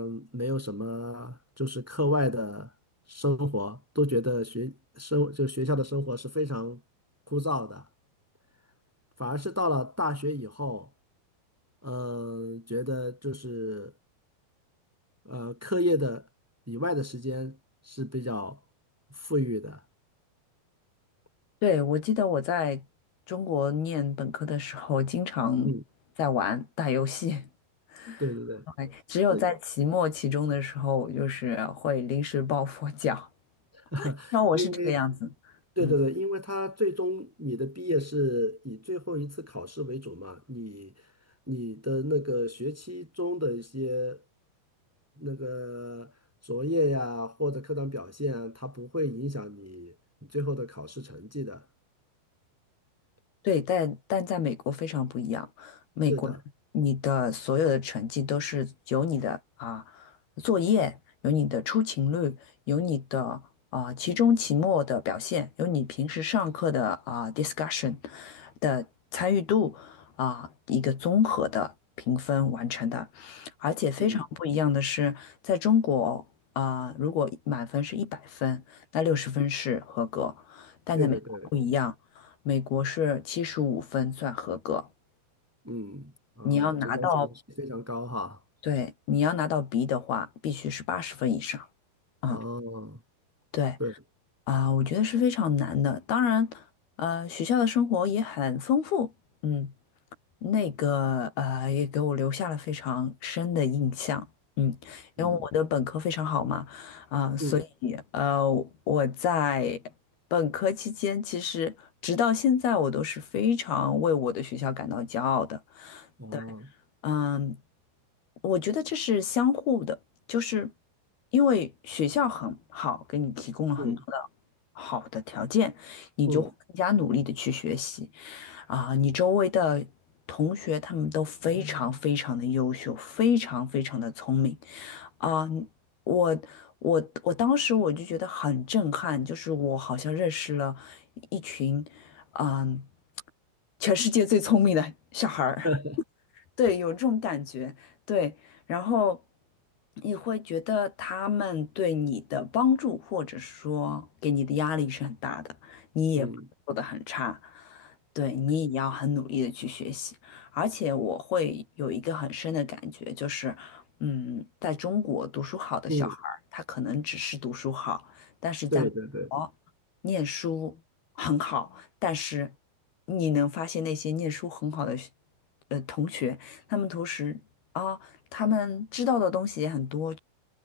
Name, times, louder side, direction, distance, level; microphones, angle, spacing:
voice 1, 0.0-2.7 3.1-6.8 7.3-7.8 9.2-10.9 11.8-13.9 15.2-16.2 16.7-17.6 17.9-18.6 19.2-19.8 25.6-25.8 28.2-28.6 29.3-29.4 33.9-34.9 35.8-40.9 41.5-44.2 45.2-46.1 46.4-49.9 50.3-51.6 56.1-56.4 74.0-74.2 81.0-81.5 85.6-86.1 86.4-87.3 87.6-88.4 92.2-93.0 93.8-93.9 105.2-105.4 107.4-107.6 116.2-116.7 123.8-124.0 126.3-126.5 145.6-146.0 156.2-156.4 165.9-166.1 168.7-169.3, left 1 dB, 5° right, 3.3 m, -30 dB
voice 2, 21.6-22.8 23.3-25.7 26.2-27.5 27.9-28.2 28.8-33.3 34.0-35.3 35.8-35.9 53.5-56.4 56.7-60.1 60.4-61.0 61.2-62.4 62.7-63.4 63.7-68.9 69.1-71.7 72.1-76.2 76.6-81.2 81.5-84.9 86.5-87.3 88.6-91.7 92.2-92.4 93.5-93.8 94.5-96.6 97.0-99.1 99.4-99.7 100.4-104.3 104.6-109.8 110.3-116.1 116.3-116.5 117.0-117.6 118.4-120.0 120.3-120.7 121.3-124.3 124.8-126.5 126.8-129.9 130.3-135.7 136.1-141.0 141.3-142.9 143.8-145.7 146.6-148.4 148.7-149.2 150.0-156.3 156.7-168.9 169.3-169.5 170.0-170.8 171.2-172.5 173.1-175.1 175.7-177.4 177.8-180.2, left 7 dB, 85° left, 5.4 m, -28 dB
omnidirectional pair, 4.4 m